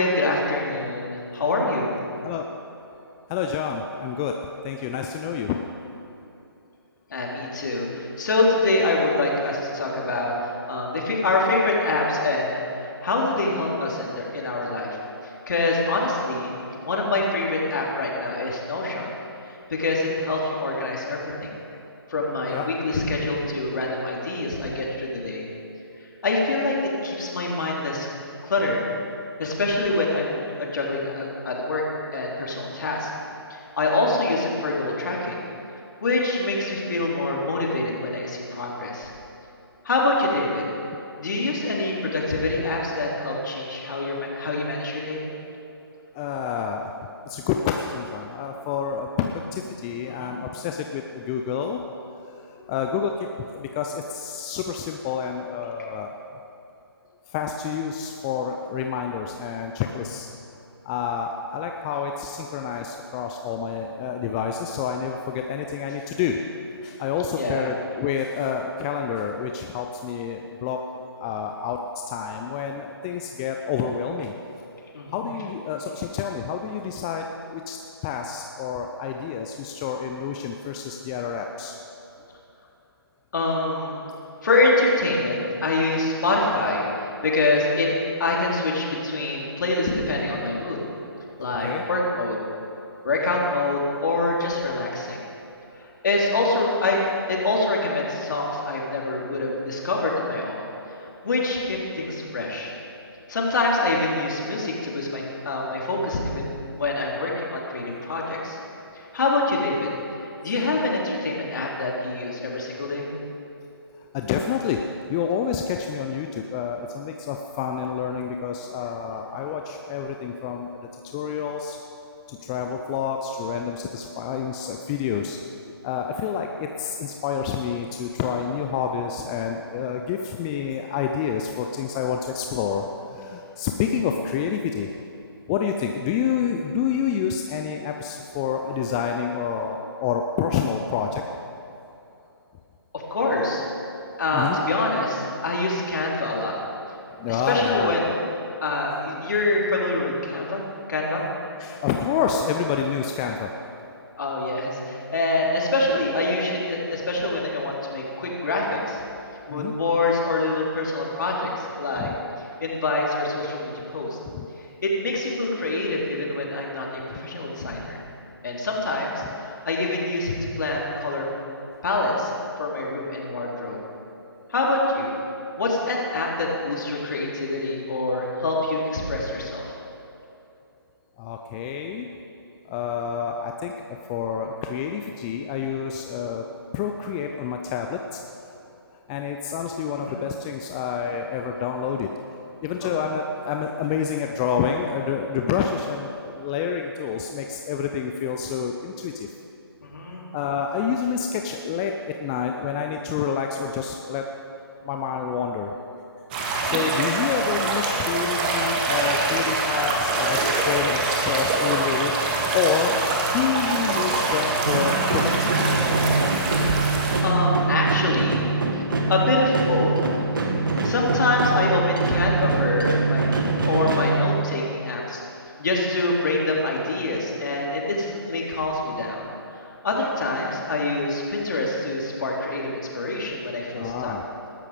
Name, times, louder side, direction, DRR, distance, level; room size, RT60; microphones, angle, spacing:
voice 1, 0.0-1.9 7.1-15.0 15.2-16.5 16.8-19.1 19.4-21.6 22.1-25.4 26.2-28.1 28.4-28.8 29.4-31.8 32.1-33.1 33.5-35.4 36.0-39.1 39.8-40.7 41.2-45.2 50.1-50.3 67.4-67.7 74.9-75.2 83.3-84.0 84.4-87.9 88.2-90.9 91.4-92.4 93.0-95.2 96.0-97.0 97.3-100.7 101.2-102.7 103.3-106.5 106.8-108.6 109.0-109.9 110.4-113.1 142.9-143.6 144.2-146.5 147.3-148.3 148.6-150.6 150.9-151.2 154.1-159.0 159.5-162.1 162.6-164.2 164.8-168.0 168.4-171.3 171.8-172.3 172.6-173.8 174.5-175.2 175.6-179.7 190.0-190.2 192.8-193.0 199.8-200.3 217.2-218.5 218.7-220.0 220.8-223.4 223.7-225.2 225.6-229.3 229.8-234.1, left 2 dB, 50° left, -2 dB, 3.6 m, -25 dB
voice 2, 3.3-4.3 4.6-5.6 21.3-21.4 22.5-22.7 46.1-46.9 47.3-51.8 52.3-56.1 57.3-60.3 60.8-66.4 66.8-70.8 71.2-71.8 72.1-74.3 75.1-77.8 78.0-81.8 91.6-91.8 107.9-108.0 114.1-121.8 122.3-125.4 125.8-132.8 133.1-134.9 135.5-141.2 144.3-144.6 147.2-148.2 151.6-153.9 159.5-159.7 162.0-162.1 164.3-164.5 181.2-182.1 182.7-186.4 186.7-188.2 189.1-192.1 192.6-199.3 200.3-204.2 204.8-205.7 206.6-212.1 212.5-215.9 233.7-234.2, left 7 dB, 15° left, 3 dB, 0.5 m, -28 dB
sound 1, 206.3-217.2, right 2 dB, 25° right, 2.0 m, -24 dB
sound 2, 214.7-224.8, right 3 dB, 55° right, 2.2 m, -24 dB
20.5 x 13.0 x 5.2 m, 2.9 s
figure-of-eight pair, 145°, 13 cm